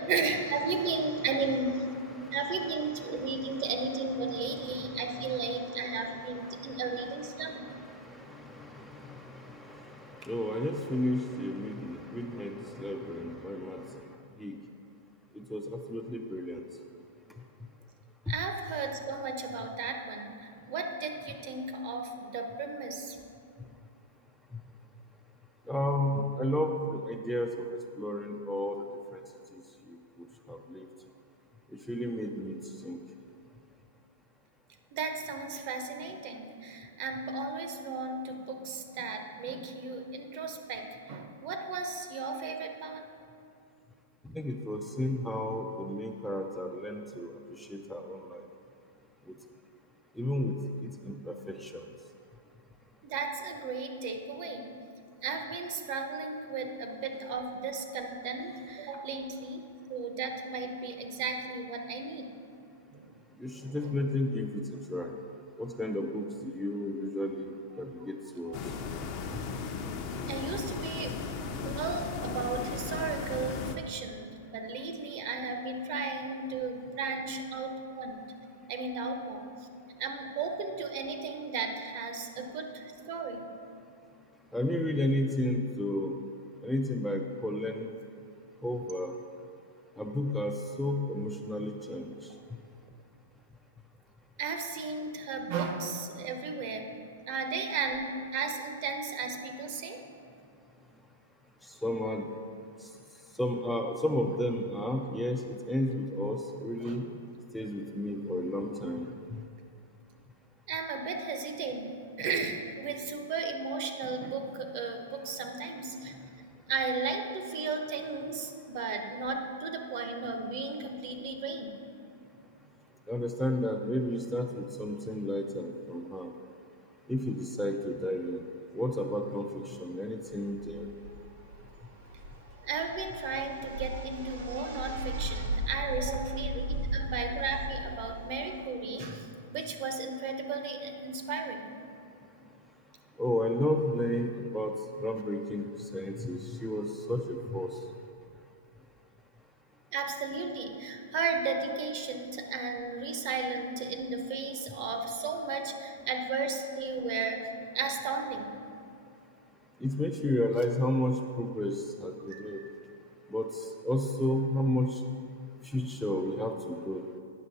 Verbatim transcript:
Have you been, I mean, have you been to reading to anything good lately? I feel like I have been in a reading slump. Oh, I just finished a mid- Midnight Library by Matt Haig. It was absolutely brilliant. I've heard so much about that one. What did you think of the premise? Um, I love the ideas of exploring all the different cities you could have lived. It really made me think. That sounds fascinating. I'm always drawn to books that make you introspect. What was your favorite part? I think it was seeing how the main character learned to appreciate her own life, with, even with its imperfections. That's a great takeaway. I've been struggling with a bit of discontent lately, so that might be exactly what I need. You should definitely give it a try. What kind of books do you usually navigate towards? I used to be all about historical fiction, but lately I have been trying to branch out one. I mean out more. I'm open to anything that has a good story. Have you read anything to anything by Colin Hoover? Her book are so emotionally challenged. I've seen her books everywhere. Are they an, as intense as people say? Some are, some are, some of them are. Yes, it ends with us. Really stays with me for a long time. I'm a bit hesitant with super emotional book uh, books sometimes. I like to feel things, but not to the point of being completely drained. I understand that. Maybe you start with something lighter from her. If you decide to dive in, what about non-fiction? Anything there? I've been trying to get into more nonfiction. I recently read a biography about Mary Curie, which was incredibly inspiring. Oh, I love learning about groundbreaking scientists. She was such a force. Absolutely. Her dedication and resilience in the face of so much adversity were astounding. It makes you realize how much progress has been made, but also how much future we have to go.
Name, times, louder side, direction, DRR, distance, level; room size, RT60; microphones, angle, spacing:
voice 1, 0.1-1.9 2.3-7.7 18.3-23.2 34.9-43.1 53.0-54.7 55.2-59.6 59.9-62.3 62.9-63.1 63.5-63.9 68.4-68.6 70.3-71.2 71.6-78.3 78.7-79.5 80.0-83.5 94.4-97.0 97.3-100.0 106.8-107.0 109.0-109.1 110.7-116.2 116.7-121.7 132.6-141.7 149.9-157.5 157.7-158.5 162.2-162.7, right 4 dB, 45° right, 5 dB, 0.9 m, -35 dB
voice 2, 2.9-3.7 4.2-6.8 7.3-13.9 14.4-14.5 15.4-16.6 18.3-18.4 25.7-27.6 28.0-28.8 29.1-29.2 30.5-30.9 31.9-32.6 32.8-33.0 44.3-47.3 47.6-48.4 50.2-50.5 50.8-51.8 63.4-64.6 64.9-65.1 65.6-68.6 69.3-69.4 84.5-86.1 86.6-87.9 88.6-89.1 90.0-92.1 101.8-102.3 103.4-107.0 107.5-109.1 123.1-126.3 127.1-128.4 128.7-130.9 143.2-144.7 145.0-145.7 145.9-147.7 159.8-162.6 163.3-165.0 165.7-167.0, left 1 dB, ahead, 1 dB, 0.4 m, -32 dB
sound 1, 68.5-73.8, left 5 dB, 40° left, 0.7 m, -36 dB
sound 2, 130.3-138.7, right 1 dB, 80° right, 1.1 m, -37 dB
9.5 x 5.8 x 4.1 m, 2.3 s
hypercardioid pair, 135°, 0 cm